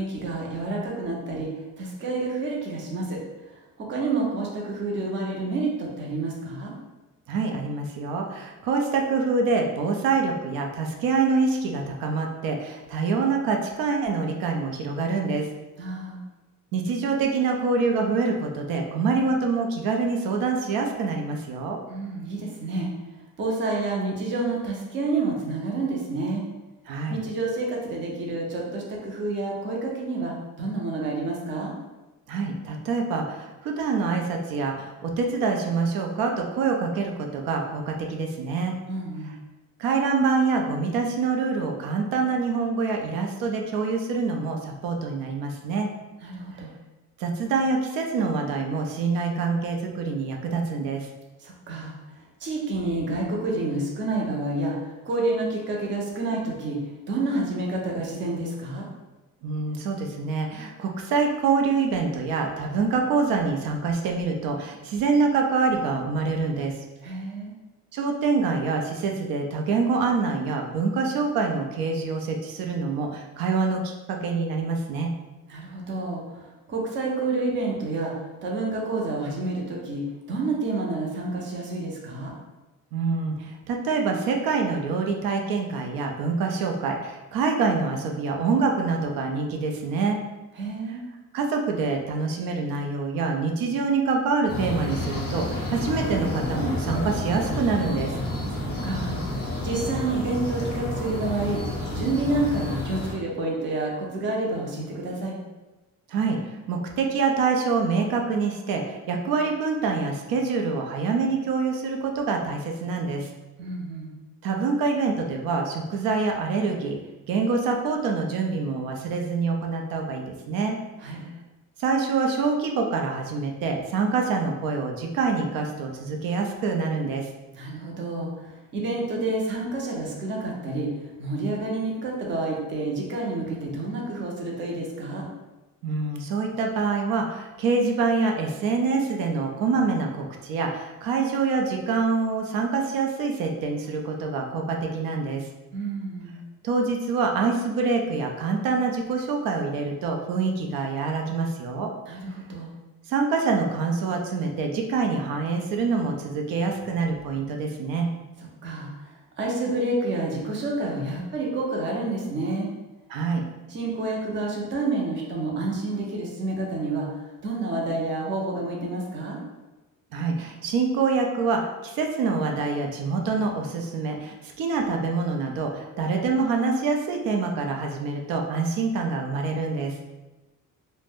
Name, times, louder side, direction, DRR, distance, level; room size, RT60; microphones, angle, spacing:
voice 1, 0.0-6.8 15.8-16.2 21.9-22.9 23.4-26.4 27.1-31.7 38.9-39.4 46.2-46.7 51.4-56.8 57.1-58.9 67.0-67.5 75.5-80.0 80.3-82.3 90.5-91.0 98.5-101.6 101.9-105.4 113.6-114.1 121.0-121.2 127.6-135.3 145.7-146.4 152.1-152.7 158.6-162.7 163.7-169.4, right 2 dB, 35° right, -2 dB, 0.5 m, -29 dB
voice 2, 7.3-15.5 16.7-21.8 26.9-27.2 32.3-38.7 39.8-45.9 47.2-51.1 59.4-66.7 67.9-75.1 82.9-90.2 91.3-98.1 106.1-113.3 114.4-117.0 117.3-120.8 121.8-127.3 135.8-145.4 146.6-151.9 153.1-158.1 163.1-163.4 170.1-179.9, right 4 dB, 85° right, 2 dB, 0.5 m, -26 dB
sound 1, 94.5-103.1, left 1 dB, 30° left, 0.6 m, -30 dB
2.5 x 2.1 x 3.4 m, 1.1 s
cardioid pair, 175°, 34 cm